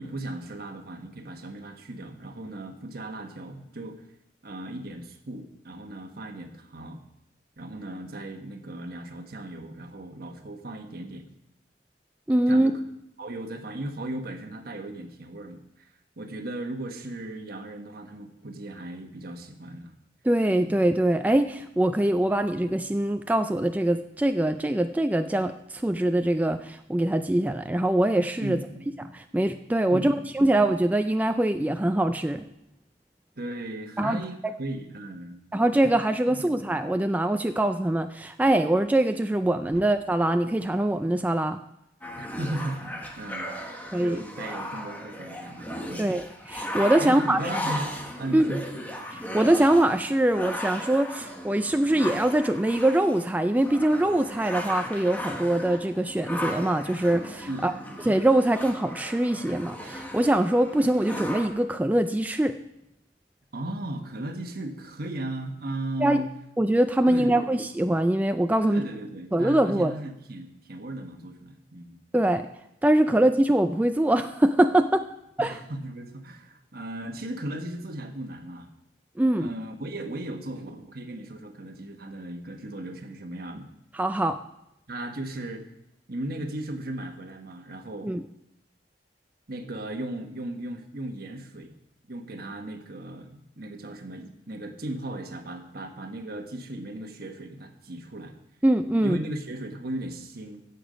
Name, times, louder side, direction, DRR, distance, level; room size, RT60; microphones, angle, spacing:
voice 1, 0.0-4.0 4.4-7.0 7.6-11.3 12.5-12.8 13.2-15.9 16.2-19.9 28.4-28.9 29.9-30.3 33.4-35.4 36.3-36.7 39.7-39.8 42.2-46.2 47.0-49.0 57.5-58.0 63.5-66.3 67.1-67.6 68.6-72.0 73.1-73.2 75.4-78.7 79.4-83.7 84.9-85.7 86.1-88.1 89.5-91.7 92.1-98.3 99.0-100.6, right 1 dB, 60° right, 5 dB, 1.3 m, -36 dB
voice 2, 12.3-12.7 20.2-28.6 29.0-32.5 34.0-34.2 35.5-41.6 43.9-44.2 46.0-47.4 48.3-48.6 49.1-57.7 58.0-62.6 66.0-66.2 66.6-68.8 69.3-69.9 72.1-72.5 72.8-75.0 75.4-75.6 79.2-79.5 83.9-84.4 88.0-88.2 98.6-99.2, right 1 dB, 10° right, 8 dB, 0.3 m, -23 dB
sound 1, 42.0-61.5, equal, 10° left, 1.2 m, -36 dB
16.0 x 7.0 x 5.1 m, 0.83 s
head